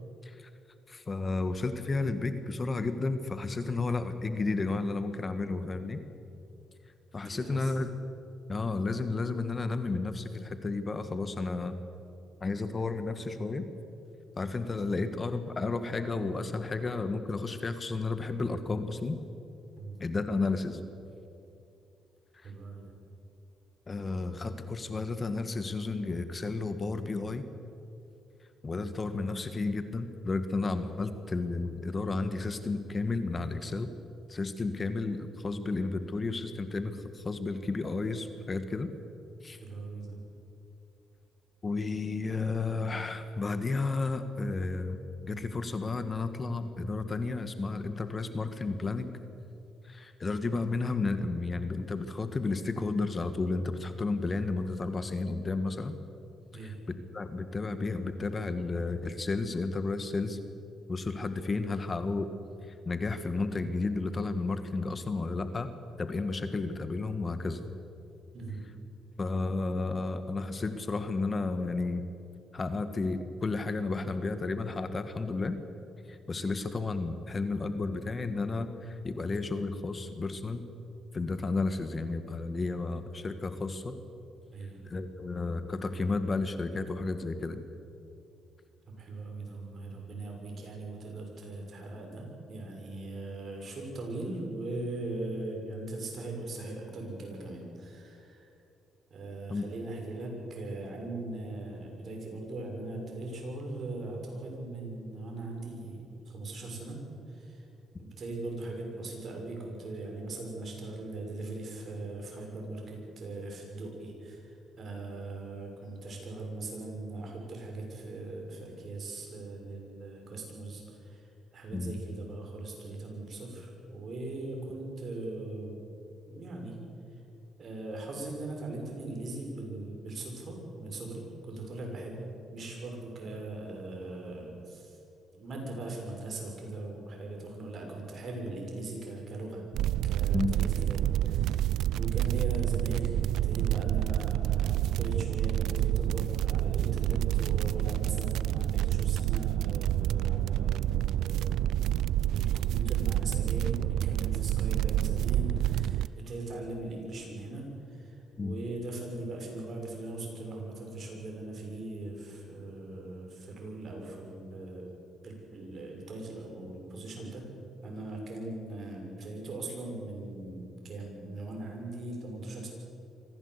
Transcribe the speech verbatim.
فوصلت فيها للبيك بسرعة جدا، فحسيت ان هو لا، ايه الجديد يا جماعة اللي انا ممكن اعمله، فاهمني؟ فحسيت ان بص. انا اه لازم لازم ان انا انمي من نفسي في الحتة دي بقى. خلاص انا عايز اطور من نفسي شوية. عارف انت، لقيت اقرب اقرب حاجة واسهل حاجة ممكن اخش فيها، خصوصا ان انا بحب الارقام اصلا، الداتا اناليسيز. حلو أوي ده. آه خدت كورس بقى داتا اناليسيز يوزنج اكسل وباور بي اي، وبدأت أطور من نفسي فيه جدا لدرجة إن أنا عملت ال- الإدارة عندي سيستم كامل من على الإكسل، سيستم كامل خاص بالإنفنتوري، وسيستم كامل خاص بالكي بي أيز وحاجات كده. حلو أوي ده. وبعديها جات لي فرصة بقى إن أنا أطلع إدارة تانية اسمها الانتربرايز ماركتنج بلاننج. الإدارة دي بقى منها من يعني أنت بتخاطب الستيك هولدرز على طول، أنت بتحط لهم بلان لمدة أربع سنين قدام مثلا. مم. بتتابع بتتابع بيها بتتابع السيلز، انتربرايز سيلز وصلوا لحد فين، هل حققوا نجاح في المنتج الجديد اللي طالع من الماركتنج اصلا ولا لا، طب ايه المشاكل اللي بتقابلهم وهكذا. مم. فانا حسيت بصراحه ان انا يعني حققت كل حاجه انا بحلم بيها تقريبا، حققتها الحمد لله. بس لسه طبعا الحلم الاكبر بتاعي ان انا يبقى ليا شغل خاص بيرسونال في الداتا اناليسيز، يعني يبقى ليا بقى شركه خاصه، أيوه. آه، كتقييمات بقى للشركات وحاجات زي كده. طب حلو أوي ده والله، ربنا يقويك يعني وتقدر ت- تحقق ده يعني. آه، شوط طويل، و يعني انت تستاهل وتستاهل أكتر من كده كمان. آه، خليني أحكي لك آه، عن آه، بدايتي برضو. يعني أنا ابتديت شغل آه، أعتقد من وأنا عندي خمستاشر سنة. ابتديت برضو حاجات بسيطة قوي، كنت يعني مثلا أشتغل دليفري في في هايبر ماركت آه، في الدقي. آه كنت أشتغل مثلا أحط الحاجات في في أكياس آه للكاستمرز. حاجات زي كده بقى خالص، ابتديتها من الصفر. وكنت آه يعني آه حظي إن أنا اتعلمت الإنجليزي بال- بالصدفة من صغري. كنت طالع بحبه، مش واخده ك آه، مادة بقى في المدرسة وكده وحاجة تخنق. لا، كنت حابب الإنجليزي ك- كلغة، كطريقة كلام. وكان ليا زمايل. ابتديت بقى إن أنا كل شوية ابتديت أدور على الإنترنت، وأنا مثلا عندي حداشر سنة آه، بالكمبيوتر مع ناس أجانب ونتكلم في سكايب أيام زمان. ابتديت أتعلم الإنجليش من هنا. وده فادني بقى فيما بعد في اللي أنا وصلت له عامة في الشغل اللي أنا فيه، في في الرول أو في ال- ال- ال- التايتل أو البوزيشن ده. أنا كان آه، ابتديته أصلا من كام من وأنا عندي تمنتاشر سنة.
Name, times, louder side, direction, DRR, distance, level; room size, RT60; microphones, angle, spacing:
voice 1, 0.9-6.0 7.1-7.9 8.5-11.8 12.4-13.7 14.4-19.2 20.0-20.8 22.3-22.5 23.9-27.4 28.6-33.9 34.3-38.9 39.4-39.6 41.6-49.1 49.8-56.0 56.6-60.4 60.9-62.3 62.7-65.7 66.0-67.8 69.2-72.0 72.5-75.6 76.1-80.6 81.1-84.0 84.8-87.6 99.5-99.6 121.7-122.0 140.3-140.5 158.4-158.6, left 3 dB, 30° left, 10 dB, 1.5 m, -32 dB
voice 2, 7.2-7.7 19.8-20.0 22.4-22.9 28.7-28.9 39.5-40.2 56.5-56.7 68.3-68.6 84.5-84.8 89.0-98.5 99.1-107.0 107.3-107.6 108.0-125.8 126.2-126.8 127.1-127.2 127.6-132.2 132.5-135.0 135.3-139.6 140.0-151.7 152.3-164.8 165.2-167.5 167.8-172.7, right 2 dB, 50° right, 1 dB, 6.7 m, -40 dB
sound 1, 139.7-156.1, right 12 dB, 85° right, 0.4 m, -28 dB
24.5 x 16.0 x 8.2 m, 2.7 s
cardioid pair, 90°, 0 cm